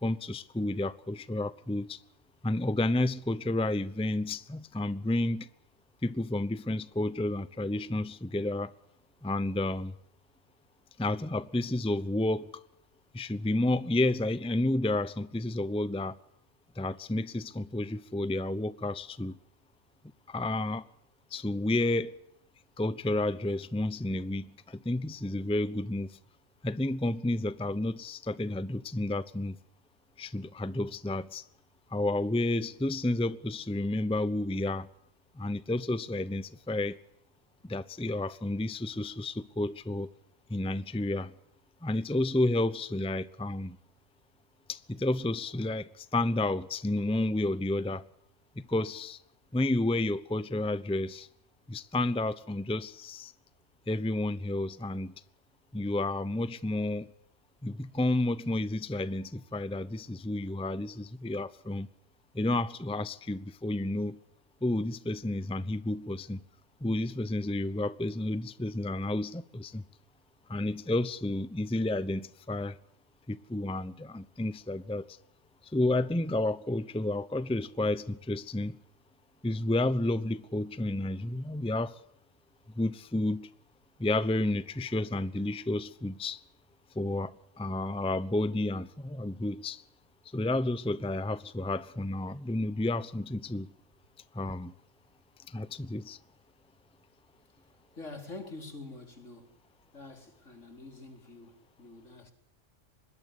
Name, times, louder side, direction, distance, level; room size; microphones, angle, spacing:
voice 1, 0.0-2.0 2.4-5.5 6.0-8.7 9.2-9.9 11.0-12.5 13.1-16.2 16.7-19.4 20.3-20.9 21.3-22.1 22.8-26.2 26.6-29.6 30.2-31.4 31.9-34.9 35.3-37.0 37.6-40.1 40.5-41.3 41.8-43.8 44.7-48.1 48.7-49.2 49.5-51.3 51.7-53.3 53.9-55.1 55.7-57.1 57.6-61.9 62.3-64.2 64.6-66.4 66.8-69.8 70.5-72.8 73.3-75.2 75.6-78.8 79.4-82.0 82.8-83.5 84.0-86.4 86.9-89.8 90.3-93.7 94.3-94.7 95.5-96.2, left 2 dB, 5° left, 0.8 m, -31 dB
voice 2, 98.0-99.6 99.9-102.3, left 2 dB, 70° left, 4.6 m, -46 dB
25.5 x 21.5 x 8.4 m
omnidirectional pair, 1.3 m